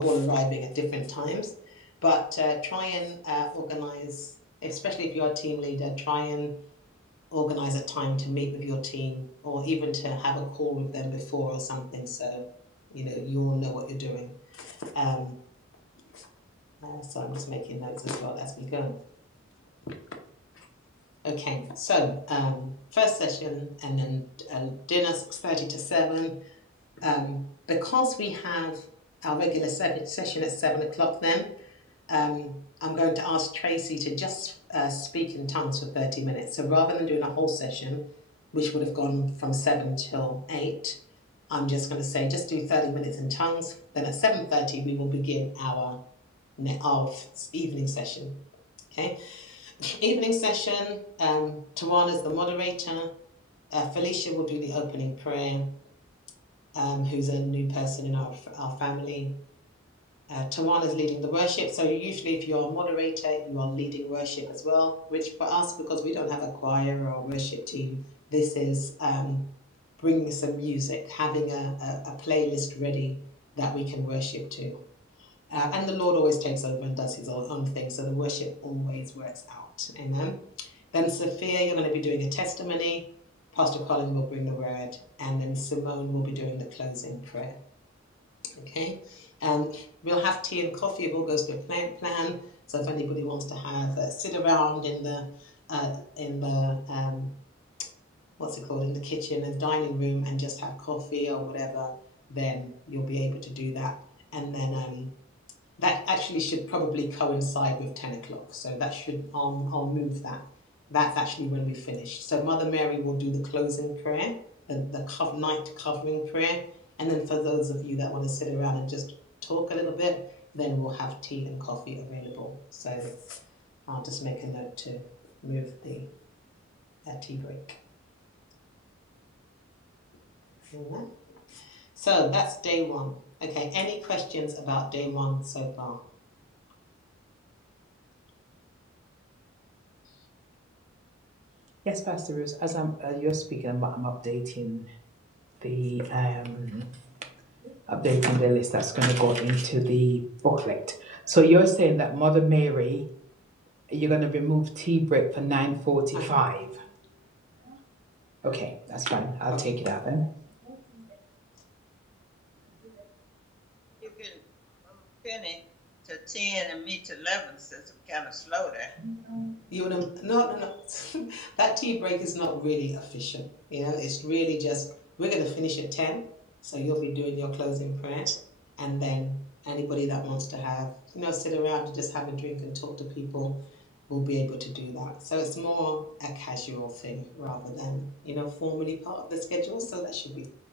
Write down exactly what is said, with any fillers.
all arriving at different times, but uh, try and uh, organise, especially if you're a team leader, try and organise a time to meet with your team, or even to have a call with them before or something, so you know you all know what you're doing. Um, uh, so I'm just making notes as well as we go. Okay, so um, first session, and then uh, dinner six thirty to seven. Um, because we have our regular se session at seven o'clock then, um, I'm going to ask Tracy to just uh, speak in tongues for thirty minutes. So rather than doing a whole session, which would have gone from seven till eight, I'm just going to say just do thirty minutes in tongues. Then at seven thirty we will begin our, our evening session. Okay, evening session, um, Tawana's the moderator, uh, Felicia will do the opening prayer, um, who's a new person in our, our family. Uh, Tawana's leading the worship, so usually if you're a moderator, you are leading worship as well, which for us, because we don't have a choir or a worship team, this is um, bringing some music, having a, a, a playlist ready that we can worship to. Uh, and the Lord always takes over and does his own thing, so the worship always works out. Amen. Then Sophia, you're going to be doing a testimony. Pastor Colin will bring the word, and then Simone will be doing the closing prayer. Okay. Um, we'll have tea and coffee if all goes to plan. So if anybody wants to have uh, sit around in the uh, in the um, what's it called in the kitchen and dining room and just have coffee or whatever, then you'll be able to do that. And then um, that actually should probably coincide with ten o'clock. So that should I'll I'll move that. That's actually when we finish. So Mother Mary will do the closing prayer, the the co night covering prayer, and then for those of you that want to sit around and just talk a little bit, then we'll have tea and coffee available. So I'll just make a note to move the uh, tea break. Amen. So that's day one. Okay, any questions about day one so far? Yes, Pastor Ruth, as I'm, uh, you're speaking about, I'm updating the um, updating the list that's going to go into the booklet. So you're saying that Mother Mary, you're going to remove tea break for nine forty-five. Okay, that's fine. I'll take it out then. You can finish to ten and meet to eleven since I'm kind of slow there. You want to, no, no, no. That tea break is not really efficient. You know, it's really just, we're going to finish at ten. So you'll be doing your closing prayer, and then anybody that wants to have, you know, sit around and just have a drink and talk to people will be able to do that. So it's more a casual thing rather than, you know, formally part of the schedule. So that should be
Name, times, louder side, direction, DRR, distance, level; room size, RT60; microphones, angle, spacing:
voice 1, 0.0-1.5 2.0-4.3 4.6-6.6 7.3-12.4 12.9-15.4 16.1-16.3 16.8-18.9 21.2-26.4 27.0-28.8 29.2-31.5 32.1-38.0 38.5-41.0 41.5-46.0 46.6-48.4 48.9-53.1 53.7-55.7 56.7-59.4 60.3-68.0 68.3-69.5 70.0-73.2 73.6-74.8 75.5-80.7 80.9-83.0 83.5-84.9 85.2-87.6 88.6-92.4 92.7-95.3 95.7-97.3 98.4-101.9 102.3-103.9 104.3-105.1 105.8-110.4 110.9-114.4 114.7-116.6 117.0-119.1 119.4-120.2 120.5-122.6 122.8-123.4 123.9-125.0 125.4-126.0 127.1-127.6 130.7-131.1 131.5-136.0 156.1-156.4 159.5-159.7 169.7-174.8 175.2-176.2 176.6-178.3 178.8-183.6 184.1-190.5, left 1 dB, 80° left, 3 dB, 0.8 m, -29 dB
voice 2, 141.9-144.8 145.6-146.9 147.6-153.1 153.9-156.8 157.7-157.8 158.4-160.3 160.7-160.8 169.0-169.6 178.3-178.4, right 2 dB, 35° right, 5 dB, 0.6 m, -25 dB
voice 3, 164.0-164.4 164.9-165.6 166.0-168.9, left 2 dB, 5° left, 2 dB, 0.5 m, -35 dB
5.2 x 2.3 x 4.0 m, 0.65 s
head